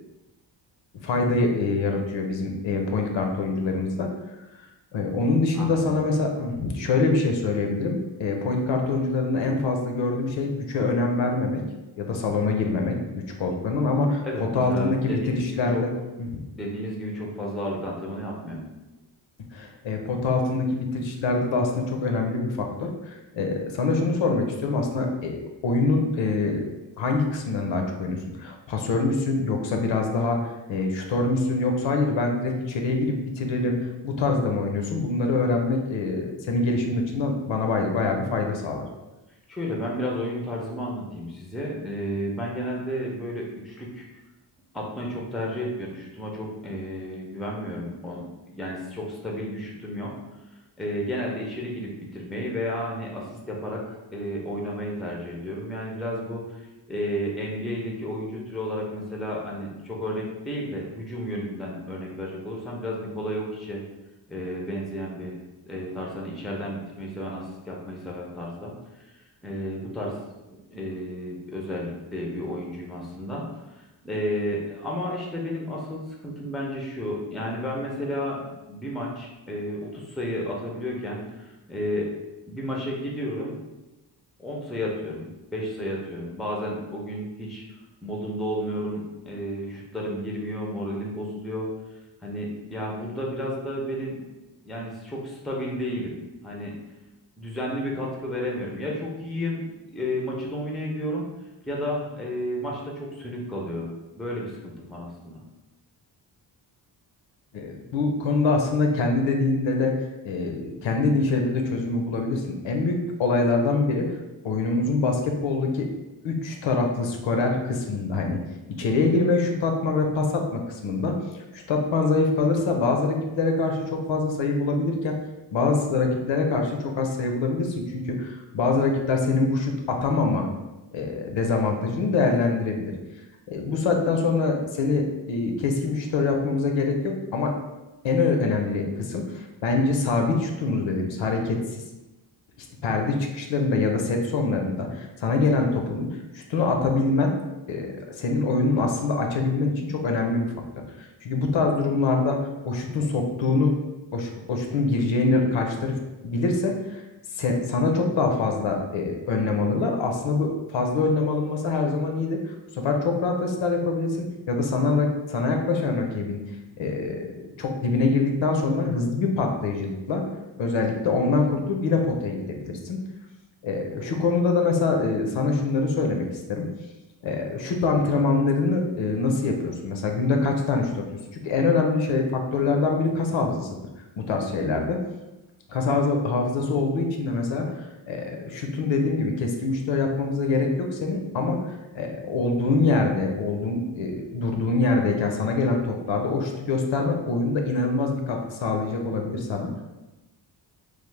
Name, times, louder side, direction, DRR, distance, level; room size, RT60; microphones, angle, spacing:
voice 1, 1.0-4.1 4.9-11.6 12.0-14.2 14.5-15.9 16.3-16.4 19.5-25.4 25.6-26.7 27.0-30.4 30.7-38.9 107.5-109.9 110.2-114.1 114.4-115.9 116.2-118.4 118.7-121.2 121.7-125.2 125.5-130.5 130.9-132.9 133.5-137.5 138.0-141.6 142.8-147.3 147.7-147.9 148.2-150.5 151.0-152.4 152.6-153.7 154.1-155.9 156.2-157.0 157.4-166.4 166.8-170.2 170.6-173.0 173.6-176.7 177.2-181.0 181.3-183.7 184.2-185.0 185.7-187.6 188.1-199.8, left 3 dB, 80° left, 3 dB, 0.6 m, -24 dB
voice 2, 5.4-6.0 14.2-15.8 16.5-18.7 39.5-44.0 44.7-50.1 50.8-63.8 64.3-65.4 65.6-70.2 70.7-82.1 82.5-83.6 84.4-87.6 88.0-91.7 92.2-94.2 94.6-96.1 96.4-96.7 97.4-99.6 99.9-101.2 101.7-105.4, equal, ahead, -2 dB, 0.4 m, -32 dB
3.1 x 2.0 x 3.2 m, 1.0 s
wide cardioid pair, 145°, 45 cm